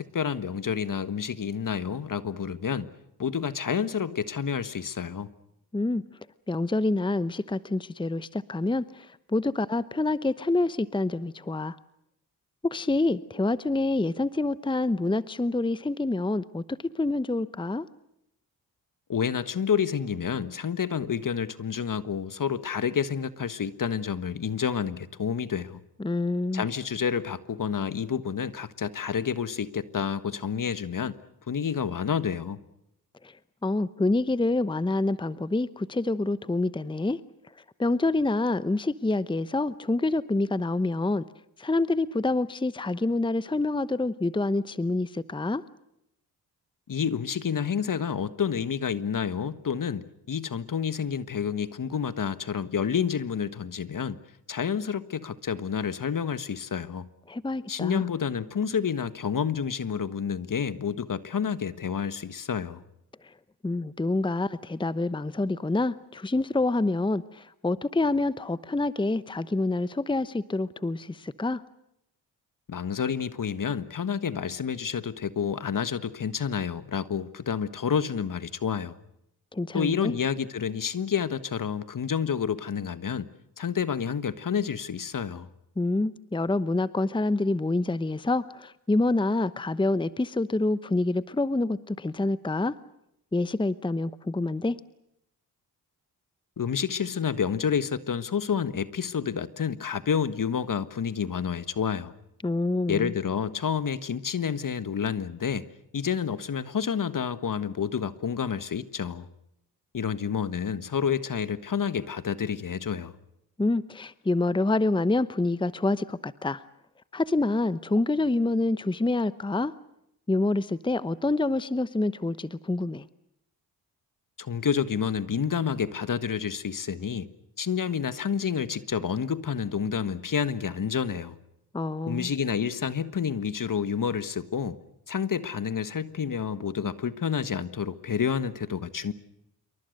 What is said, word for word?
특별한 명절이나 음식이 있나요? 라고 물으면 모두가 자연스럽게 참여할 수 있어요. 음, 명절이나 음식 같은 주제로 시작하면 모두가 편하게 참여할 수 있다는 점이 좋아. 혹시 대화 중에 예상치 못한 문화 충돌이 생기면 어떻게 풀면 좋을까? 오해나 충돌이 생기면 상대방 의견을 존중하고 서로 다르게 생각할 수 있다는 점을 인정하는 게 도움이 돼요. 음, 잠시 주제를 바꾸거나 이 부분은 각자 다르게 볼 수 있겠다고 정리해주면 분위기가 완화돼요. 어, 분위기를 완화하는 방법이 구체적으로 도움이 되네. 명절이나 음식 이야기에서 종교적 의미가 나오면 사람들이 부담 없이 자기 문화를 설명하도록 유도하는 질문이 있을까? 이 음식이나 행사가 어떤 의미가 있나요? 또는 이 전통이 생긴 배경이 궁금하다처럼 열린 질문을 던지면 자연스럽게 각자 문화를 설명할 수 있어요. 해봐야겠다. 신념보다는 풍습이나 경험 중심으로 묻는 게 모두가 편하게 대화할 수 있어요. 음, 누군가 대답을 망설이거나 조심스러워하면 어떻게 하면 더 편하게 자기 문화를 소개할 수 있도록 도울 수 있을까? 망설임이 보이면 편하게 말씀해 주셔도 되고 안 하셔도 괜찮아요 라고 부담을 덜어주는 말이 좋아요. 또 이런 괜찮은데? 이야기 들으니 신기하다처럼 긍정적으로 반응하면 상대방이 한결 편해질 수 있어요. 음, 여러 문화권 사람들이 모인 자리에서 유머나 가벼운 에피소드로 분위기를 풀어보는 것도 괜찮을까? 예시가 있다면 궁금한데? 음식 실수나 명절에 있었던 소소한 에피소드 같은 가벼운 유머가 분위기 완화에 좋아요. 예를 음, 들어 처음에 김치 냄새에 놀랐는데 이제는 없으면 허전하다고 하면 모두가 공감할 수 있죠. 이런 유머는 서로의 차이를 편하게 받아들이게 해줘요. 음, 유머를 활용하면 분위기가 좋아질 것 같아. 하지만 종교적 유머는 조심해야 할까? 유머를 쓸 때 어떤 점을 신경 쓰면 좋을지도 궁금해. 종교적 유머는 민감하게 받아들여질 수 있으니 신념이나 상징을 직접 언급하는 농담은 피하는 게 안전해요. 어. 음식이나 일상 해프닝 위주로 유머를 쓰고 상대 반응을 살피며 모두가 불편하지 않도록 배려하는 태도가 중요해요.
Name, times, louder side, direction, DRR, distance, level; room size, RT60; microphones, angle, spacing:
voice 1, 0.0-2.9 3.2-5.3 19.1-25.8 26.5-31.1 31.5-32.6 46.9-54.2 54.5-57.1 57.7-62.8 72.7-78.9 79.7-83.3 83.6-85.5 96.6-102.1 102.9-109.3 109.9-113.1 124.4-127.3 127.6-131.4 132.1-134.8 135.1-139.1, left 7 dB, 50° left, 14 dB, 1.6 m, -29 dB
voice 2, 6.5-11.8 12.6-17.9 26.0-26.6 33.2-37.2 37.6-41.3 41.6-45.6 57.3-58.1 63.2-63.3 63.6-71.6 79.5-80.1 85.8-92.8 93.3-94.8 102.4-103.1 113.6-116.6 117.1-119.7 120.3-123.1 131.7-132.3, left 2 dB, 10° left, 16 dB, 0.9 m, -27 dB
28.0 x 23.5 x 6.6 m, 0.81 s
supercardioid pair, 55°, 42 cm